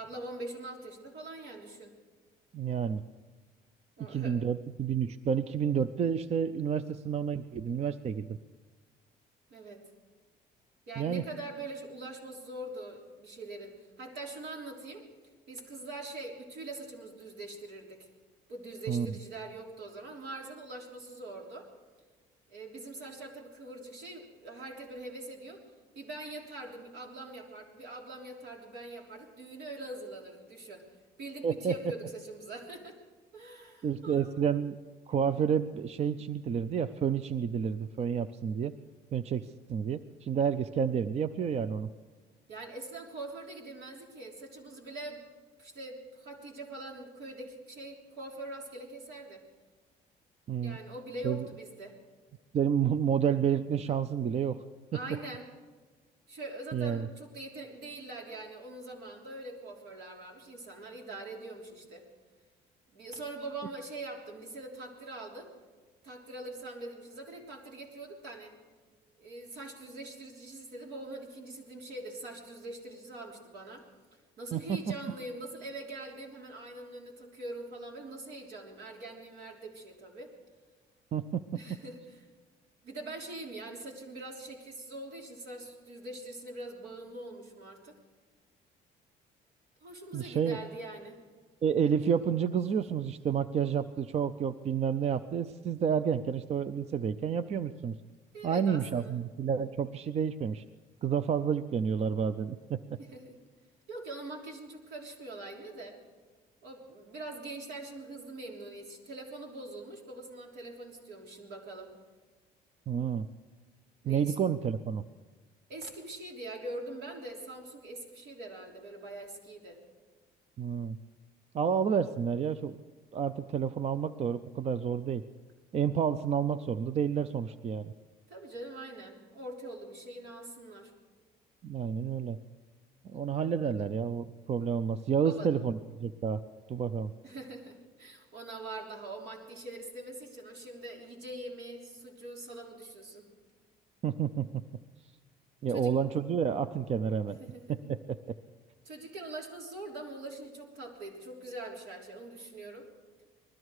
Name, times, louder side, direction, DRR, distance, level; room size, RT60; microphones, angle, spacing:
voice 1, 0.0-1.9 4.0-4.4 9.5-9.8 10.9-15.1 15.5-18.1 18.5-21.7 22.5-25.6 25.9-30.8 31.2-33.0 33.3-34.3 42.5-45.2 45.6-49.4 50.6-52.0 54.9-55.5 56.3-62.1 62.9-65.5 66.0-68.5 69.2-73.9 74.4-80.3 81.5-82.3 82.8-88.0 89.8-91.2 98.3-99.2 103.0-103.3 103.9-106.0 106.6-111.9 114.0-114.3 115.7-119.8 128.3-130.9 135.2-135.5 137.2-143.2 145.7-145.9 147.4-147.8 148.8-152.9, right 2 dB, 75° right, 1 dB, 3.3 m, -43 dB
voice 2, 2.5-3.0 4.0-8.4 11.0-11.2 18.9-19.1 31.4-31.7 33.8-34.7 35.1-38.7 39.1-41.9 50.5-50.8 51.2-51.5 52.5-54.6 56.7-57.1 74.5-74.9 81.1-81.4 90.1-90.6 91.6-98.0 98.4-100.6 101.0-103.0 112.9-113.3 114.1-115.0 120.6-121.0 121.5-122.7 123.1-125.2 125.7-127.9 131.6-132.4 133.0-136.4 136.7-137.1 144.0-144.6 145.6-147.4 147.7-148.2, right 7 dB, 40° right, 13 dB, 0.5 m, -30 dB
20.5 x 14.0 x 4.8 m, 1.4 s
cardioid pair, 110°, 17 cm